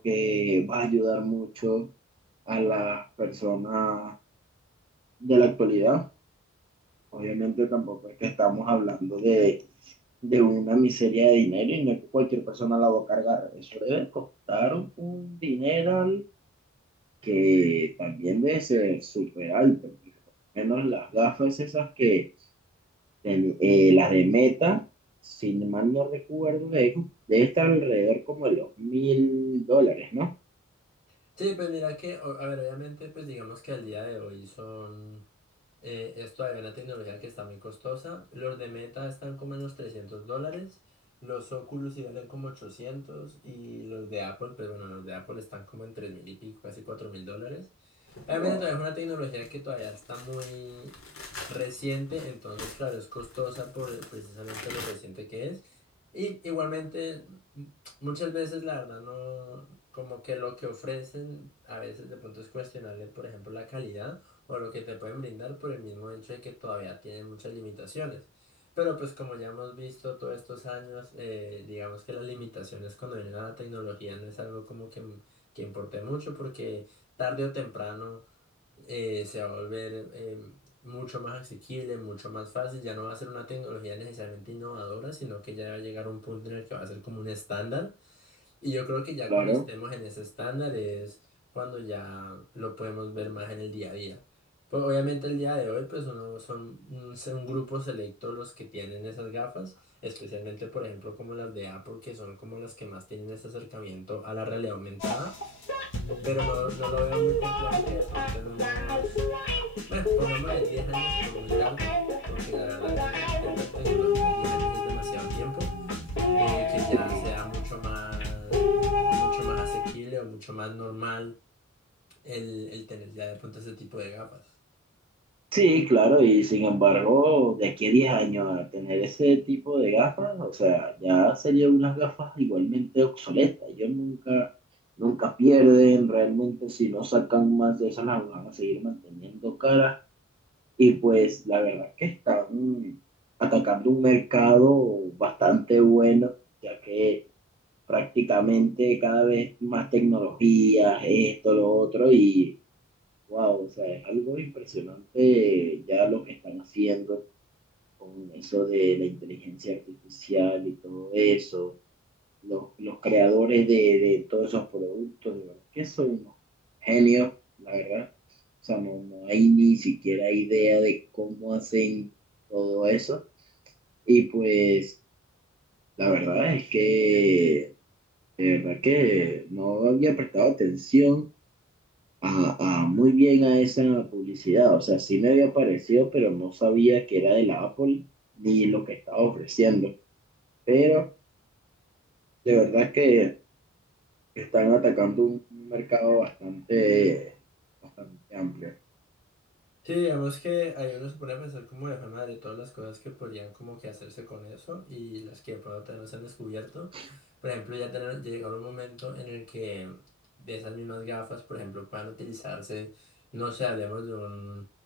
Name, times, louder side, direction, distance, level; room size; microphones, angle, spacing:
voice 1, 0.0-1.9 2.5-4.1 5.2-6.0 7.1-9.6 10.2-16.2 17.2-19.9 20.6-22.3 23.2-24.8 25.2-30.3 48.4-48.6 89.3-89.6 117.1-117.2 125.5-134.5 135.0-139.9 140.8-142.9 143.4-146.3 146.6-147.2 147.9-152.5 153.3-157.2 158.0-159.8 160.1-161.7 162.4-166.3 166.8-167.3 167.6-168.1 168.6-172.1 172.5-173.2 174.1-174.9 176.0-177.7 178.4-181.3 182.2-188.0 188.4-189.9 190.7-191.1 192.5-193.3 194.4-197.3 198.0-198.7, right 2 dB, 25° right, 0.4 m, -23 dB
voice 2, 31.4-35.2 35.8-40.8 41.2-47.7 48.3-51.0 51.5-55.6 56.1-57.7 58.0-68.2 68.8-75.2 75.5-78.2 78.8-80.5 80.8-91.2 91.5-94.2 94.7-99.7 100.0-105.5 106.2-109.2 109.9-112.0 112.3-115.7 116.4-118.6 119.1-121.4 122.2-124.4 199.8-207.2 207.4-210.0 210.4-214.6, left 3 dB, 40° left, 2.8 m, -36 dB
sound 1, 48.1-54.9, left 2 dB, 80° left, 1.2 m, -45 dB
sound 2, 105.0-119.9, left 2 dB, 65° left, 1.4 m, -28 dB
4.9 x 2.3 x 3.6 m
head